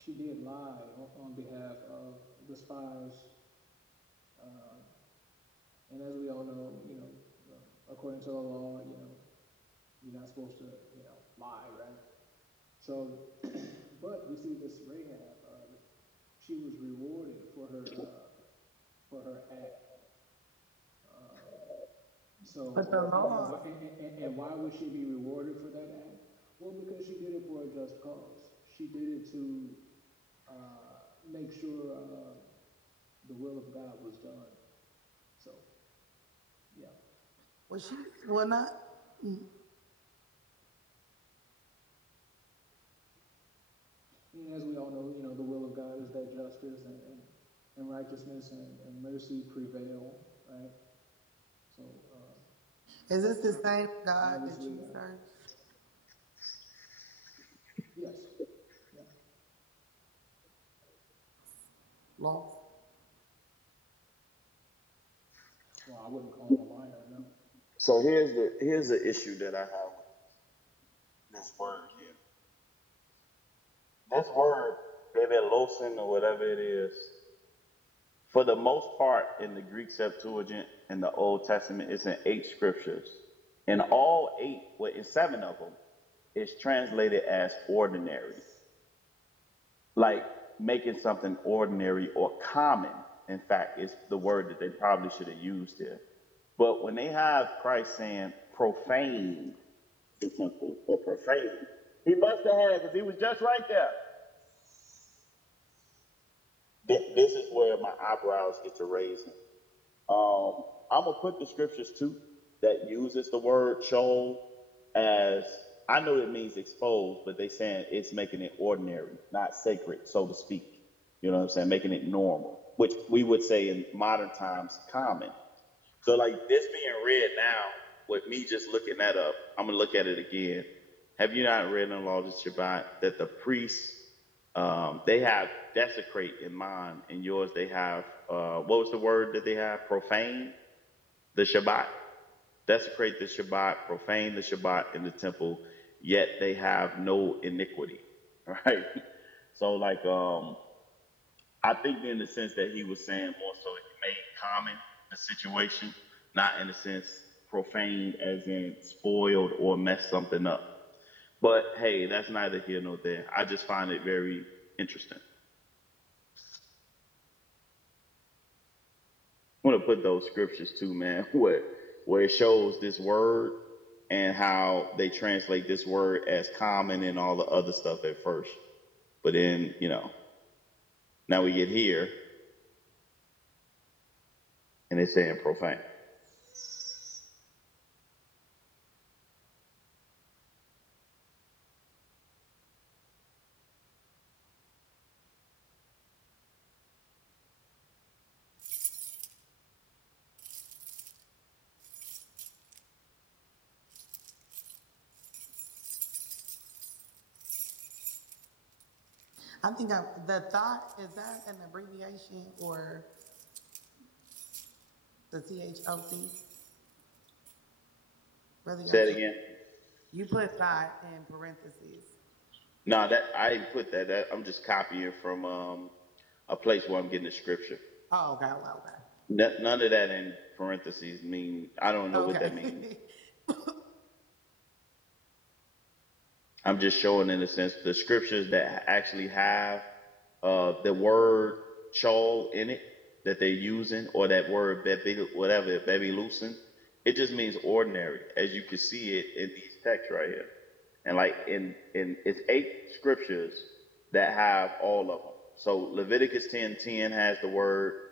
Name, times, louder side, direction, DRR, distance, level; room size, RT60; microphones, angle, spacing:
voice 1, 0.0-3.3 4.4-4.9 5.9-9.2 10.0-12.0 12.8-15.8 16.4-18.3 19.1-19.7 21.0-21.6 22.4-26.2 26.6-29.8 30.5-32.5 33.2-34.6 35.4-35.6 36.7-36.9 44.3-47.3 47.8-50.2 50.4-50.7 51.8-52.5 54.2-55.1 55.4-55.6 57.9-58.3 58.9-59.1 65.6-67.3 88.4-88.6 94.2-94.4 104.6-105.2 186.3-187.3, equal, 20° right, 2 dB, 3.8 m, -45 dB
voice 2, 22.8-23.5 37.7-38.7 39.2-39.4 52.9-55.2 62.2-62.5 209.4-213.0 215.3-216.3 218.7-219.2 220.1-222.0 228.1-229.0 232.1-233.7, right 4 dB, 75° right, 13 dB, 0.8 m, -33 dB
voice 3, 56.4-57.4 65.8-65.9 67.8-70.0 71.3-72.1 74.1-74.8 75.1-77.1 78.3-83.2 83.7-85.7 86.4-88.3 90.0-90.2 90.6-93.0 93.3-96.0 96.6-99.5 100.2-101.6 102.1-103.9 106.9-109.2 110.1-110.6 110.9-112.1 112.6-114.4 114.9-120.6 121.2-125.3 126.0-127.8 128.1-130.6 131.2-133.9 134.5-135.5 135.7-138.0 138.3-140.5 141.4-141.9 142.7-148.0 148.5-148.8 149.2-150.5 151.6-154.8 155.1-155.9 156.3-157.2 157.5-160.6 161.1-164.4 164.8-165.2 166.4-166.6 169.6-171.6 172.1-173.5 174.1-178.6 179.2-180.1 181.3-182.1 184.9-185.8 218.8-219.4 222.9-225.9 226.5-227.8 229.3-230.3 230.6-232.5 236.6-239.8 240.4-241.5 241.9-242.8 243.2-246.6 247.1-250.5 251.0-253.6 254.1-255.2 255.6-257.9, left 1 dB, 10° left, 10 dB, 0.6 m, -29 dB
sound 1, 198.6-199.4 200.4-201.2 201.8-202.8 203.9-204.8 205.1-208.5 208.7-208.8 209.1-209.4 210.5-211.6 212.6-212.8 213.1-213.9 214.3-214.8 215.5-217.2 217.5-217.6, right 12 dB, 45° right, 1.2 m, -44 dB
28.0 x 17.0 x 5.6 m, 1.3 s
head